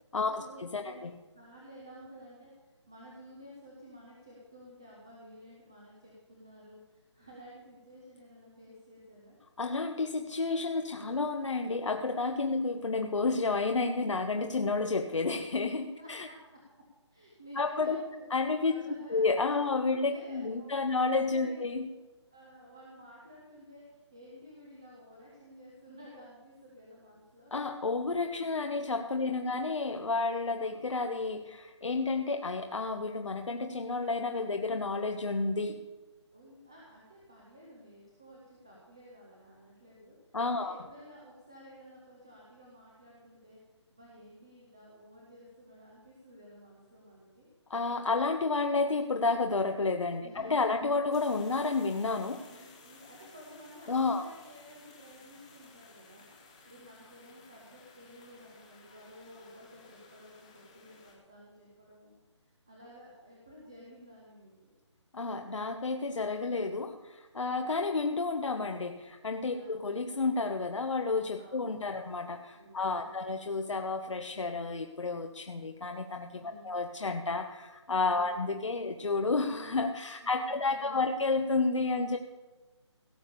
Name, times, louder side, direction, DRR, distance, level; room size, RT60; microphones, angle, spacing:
voice 1, 0.2-1.0 1.3-9.4 12.5-12.6 16.0-16.6 17.1-18.3 18.6-19.2 19.5-21.7 22.3-27.5 29.1-29.5 36.3-43.6 43.9-47.5 50.2-51.1 52.4-62.1 62.4-64.8 67.4-67.7 69.5-69.7 71.4-72.2 72.5-73.4 76.4-76.7 78.1-78.4 80.1-81.0, equal, 10° right, -4 dB, 0.6 m, -53 dB
voice 2, 0.7-1.2 9.6-16.3 17.6-18.0 18.3-18.7 19.1-21.9 27.5-35.8 40.3-40.8 47.7-52.4 53.9-54.2 65.1-82.2, left 3 dB, 80° left, 5 dB, 1.1 m, -31 dB
sound 1, 51.1-61.1, left 4 dB, 15° left, 1.4 m, -57 dB
17.0 x 7.0 x 6.7 m, 1.2 s
hypercardioid pair, 180°, 16 cm